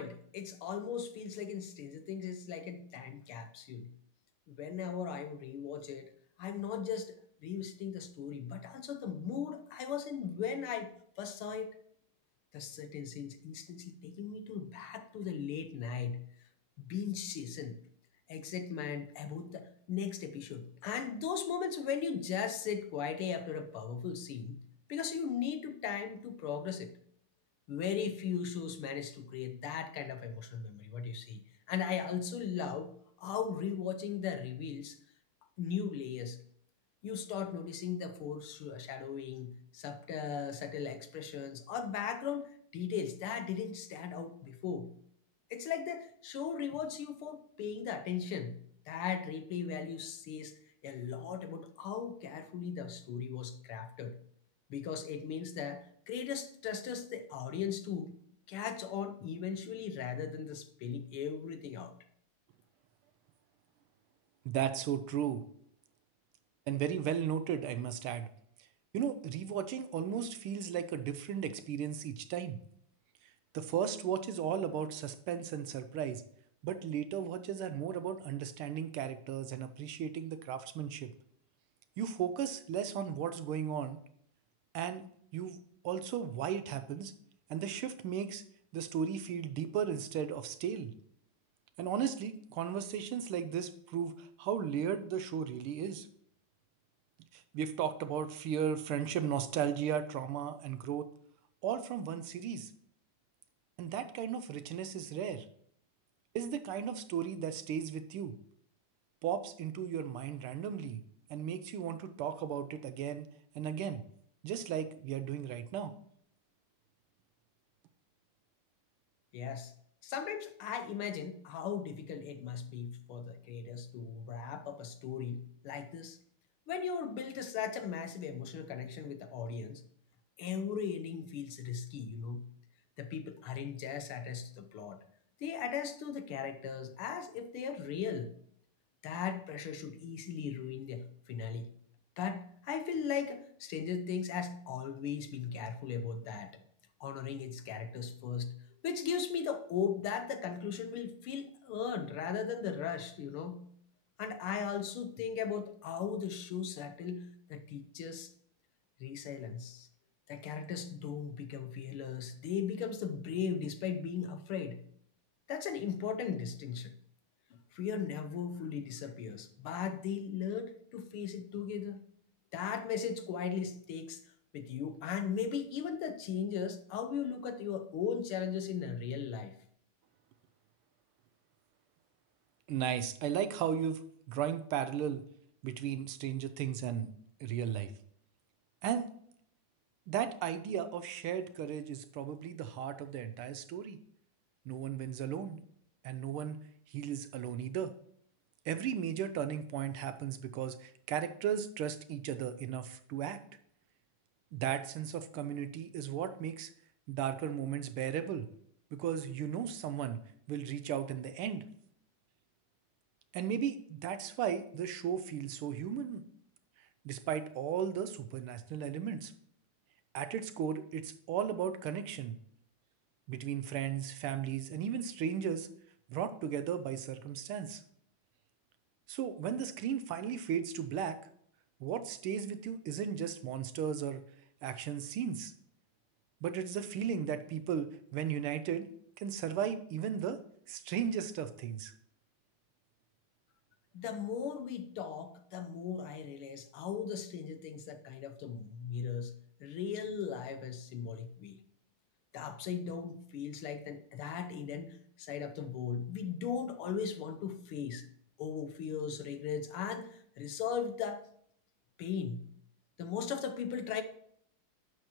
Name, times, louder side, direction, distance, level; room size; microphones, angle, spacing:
voice 1, 0.0-3.9 4.5-6.1 6.4-7.2 7.4-11.8 12.5-16.2 16.8-17.8 18.3-24.6 24.9-26.9 27.7-31.4 31.7-32.9 33.2-35.0 35.6-36.4 37.0-44.9 45.5-48.6 48.9-50.5 50.8-54.2 54.7-58.1 58.5-61.9 119.3-119.7 120.0-126.2 126.7-129.8 130.4-132.5 133.0-135.0 135.4-138.3 139.0-141.7 142.2-146.6 147.0-148.5 148.8-153.6 154.2-158.3 159.0-159.9 160.3-164.8 165.5-166.9 167.7-172.0 172.5-174.2 174.5-179.5 243.9-249.3 249.6-251.6 252.3-258.1 258.4-261.2 262.0-262.5 263.0-264.0, left 7 dB, 90° left, 1.7 m, -38 dB
voice 2, 64.4-65.4 66.7-68.3 68.9-72.6 73.5-76.2 76.6-81.1 82.0-84.0 84.7-85.1 85.3-85.6 85.8-87.1 87.5-88.4 88.7-90.9 91.8-96.1 97.3-101.1 101.6-102.7 103.8-105.4 106.3-108.3 109.2-111.0 111.3-113.3 113.5-114.0 114.4-115.9 182.7-184.0 184.3-185.2 185.6-187.1 187.4-187.9 188.8-189.1 190.1-194.0 194.7-195.6 196.0-196.6 196.9-197.9 198.7-203.4 204.5-206.7 207.1-208.5 208.9-210.2 210.5-211.6 213.3-216.2 217.0-219.3 220.1-222.4 223.3-225.7 226.1-227.8 229.1-231.2 231.8-234.2 234.6-235.5 236.4-238.9 239.2-240.4 240.7-241.9, right 9 dB, 90° right, 1.6 m, -35 dB
10.5 x 6.5 x 2.9 m
omnidirectional pair, 2.4 m